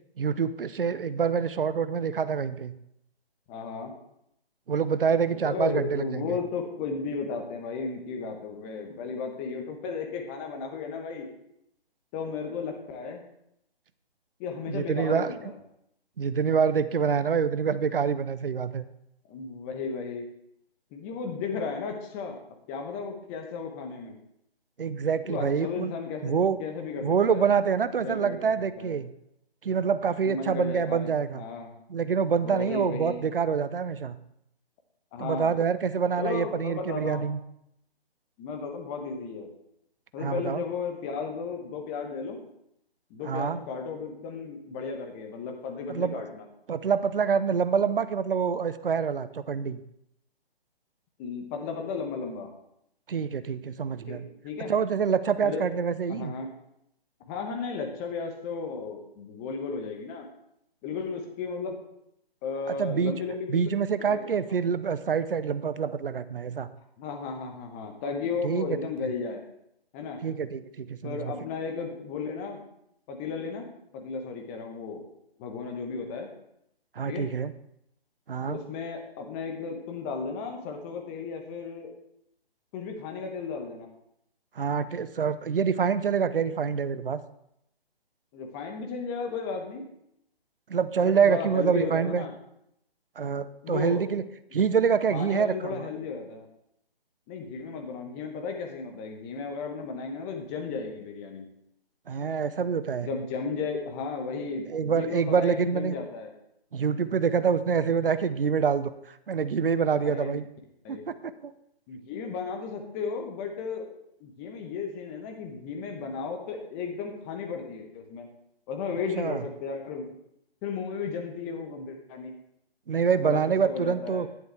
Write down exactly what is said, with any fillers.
YouTube पे से एक बार मैंने शॉर्ट वोट में देखा था कहीं पे। हाँ वो लोग बताया था कि चार पाँच घंटे लग जाएंगे। वो तो कुछ भी बताते हैं भाई उनकी बातों पे। पहली बात तो यूट्यूब पे देख के खाना बनाओगे ना भाई, तो मेरे को लगता है कि हमेशा जितनी बार जितनी बार देख के बनाया ना भाई उतनी बार बेकार ही बना। सही बात है। वही वही क्योंकि वो दिख रहा है ना अच्छा, क्या पता वो कैसा वो खाने में। एग्जैक्टली exactly भाई वो वो लोग बनाते हैं ना तो ऐसा लगता है देख के कि मतलब काफी अच्छा बन गया बन जाएगा, लेकिन वो बनता नहीं है, वो बहुत बेकार हो जाता है हमेशा। तो बता दो यार कैसे बनाना ये पनीर की बिरयानी। मैं बताता हूँ बहुत इजी है। हाँ पहले जब वो प्याज दो दो प्याज ले लो, दो हाँ प्याज काटो एकदम बढ़िया करके, मतलब पतले पतले मतलब काटना। पतला पतला काटना, लंबा लंबा कि मतलब वो स्क्वायर वाला चौकंडी? पतला पतला लंबा लंबा। ठीक है ठीक है समझ गया। ठीक है अच्छा वो जैसे लच्छा प्याज फिर काटते वैसे ही? हाँ हाँ हाँ नहीं लच्छा प्याज तो गोल गोल हो जाएगी ना बिल्कुल उसकी, मतलब अच्छा बीच लंबी लंबी बीच में से काट के फिर साइड साइड पतला पतला काटना है ऐसा? हाँ हाँ हाँ हाँ हाँ ताकि वो ठीक है एकदम ठीक है गल जाए, है ना। ठीक है ठीक है ठीक है समझ फिर गया फिर। अपना एक वो लेना, पतीला लेना, पतीला सॉरी कह रहा हूँ वो भगोना जो भी होता है। हाँ ठीक है ठीक है। हाँ उसमें अपना एक तुम डाल देना सरसों का तेल या फिर कुछ भी खाने का तेल डाल देना। हाँ टे- सर ये रिफाइंड चलेगा क्या? रिफाइंड है मेरे पास। रिफाइंड भी चल जाएगा कोई बात नहीं, मतलब चल बट जाएगा थोड़ा कि मतलब हेल्दी रिफाइंड रहता है में? ना अ, तो वो। हेल्दी के लिए घी चलेगा क्या? हाँ घी है इसमें रखा थोड़ा हुआ? हेल्दी रहता है। नहीं घी में मत बनाओ, घी में पता है कैसे नहीं होता है, घी में अगर अपने बनाएंगे ना तो जम जाएगी बिरयानी। है ऐसा भी होता है? जब जम जाए हाँ वही, एक बार घी में एक बार पता है लेकिन कि जम मैंने जाता है। यूट्यूब पे देखा था, उसने ऐसे बताया कि घी में डाल दो, मैंने घी में ही बना दिया था भाई। भाई घी में बना तो सकते हो बट घी में ये सीन है ना कि घी में बनाओ तो एकदम खानी पड़ती है उसमें, उसमें वेट नहीं अच्छा कर सकते यार, फिर फिर मुंह में भी जमती है वो बिरयानी, नहीं भाई, मतलब बनाने के कुछ बाद और हो तुरंत जाता तो है।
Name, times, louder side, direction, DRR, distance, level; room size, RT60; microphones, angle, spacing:
voice 1, 0.2-2.7 4.7-6.1 14.7-15.3 16.2-18.8 24.8-25.9 26.2-26.6 27.0-29.1 29.6-31.4 31.9-34.2 35.2-37.4 40.2-40.6 43.2-43.6 45.9-46.2 46.7-49.8 53.1-54.2 54.7-56.3 62.7-63.1 63.5-66.7 68.4-68.7 70.2-71.3 77.0-77.5 78.3-78.6 84.6-87.2 90.7-92.2 93.2-94.2 94.5-95.9 102.1-103.1 104.7-106.0 106.7-108.9 109.3-110.4 110.9-111.1 111.4-111.5 119.2-119.4 122.9-124.3, right 6 dB, 60° right, 14 dB, 0.8 m, -26 dB
voice 2, 3.5-3.9 5.3-11.3 12.1-13.2 14.4-15.6 19.3-20.3 20.9-22.4 22.7-24.1 25.2-27.5 28.0-29.0 30.2-31.8 32.4-33.2 35.1-35.6 36.2-37.2 38.4-39.5 40.1-42.4 43.1-46.4 51.2-52.5 54.1-54.7 55.4-55.6 56.1-56.5 57.3-60.3 60.8-61.8 62.4-63.7 64.1-64.3 67.0-69.4 69.9-70.2 71.0-72.6 73.1-73.6 73.9-75.1 75.4-76.3 77.1-77.3 78.5-81.9 82.7-83.9 88.3-89.8 91.0-92.3 93.6-94.0 95.1-96.5 97.3-101.5 103.0-106.3 110.0-110.4 110.8-111.1 111.9-113.9 114.2-118.3 118.7-120.1 120.6-122.3 123.2-124.3, left 5 dB, 15° left, 3 dB, 1.1 m, -34 dB
10.5 x 10.0 x 3.4 m, 0.78 s
figure-of-eight pair, 145°, 31 cm